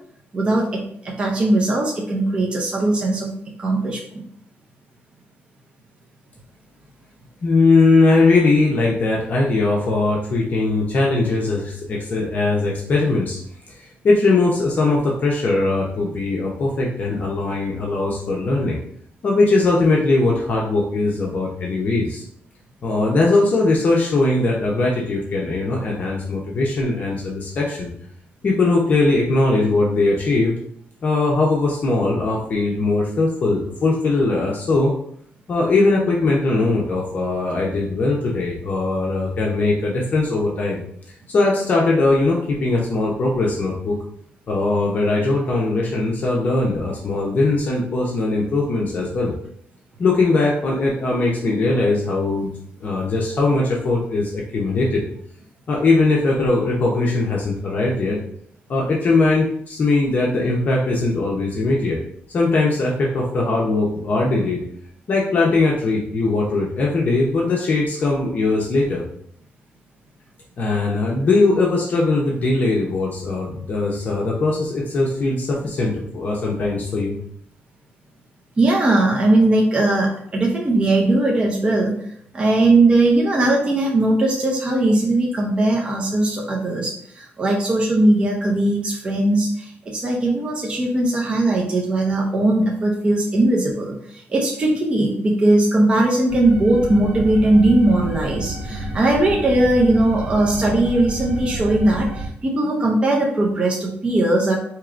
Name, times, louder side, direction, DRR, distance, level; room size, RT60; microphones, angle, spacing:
voice 1, 0.3-3.3 3.6-4.2 78.6-81.9 82.3-104.5, right 2 dB, 25° right, -2 dB, 0.6 m, -19 dB
voice 2, 7.4-13.4 13.7-18.8 19.2-22.2 22.8-27.9 28.4-30.5 31.0-34.9 35.5-40.8 41.3-43.9 44.5-49.3 50.0-52.5 52.8-55.0 55.7-58.2 58.7-62.0 62.3-64.6 65.1-69.0 70.6-77.2, left 3 dB, 40° left, -3 dB, 0.7 m, -20 dB
sound 1, 96.3-102.3, right 1 dB, 55° right, 1.0 m, -30 dB
4.6 x 2.9 x 2.5 m, 0.67 s
cardioid pair, 155°, 4 cm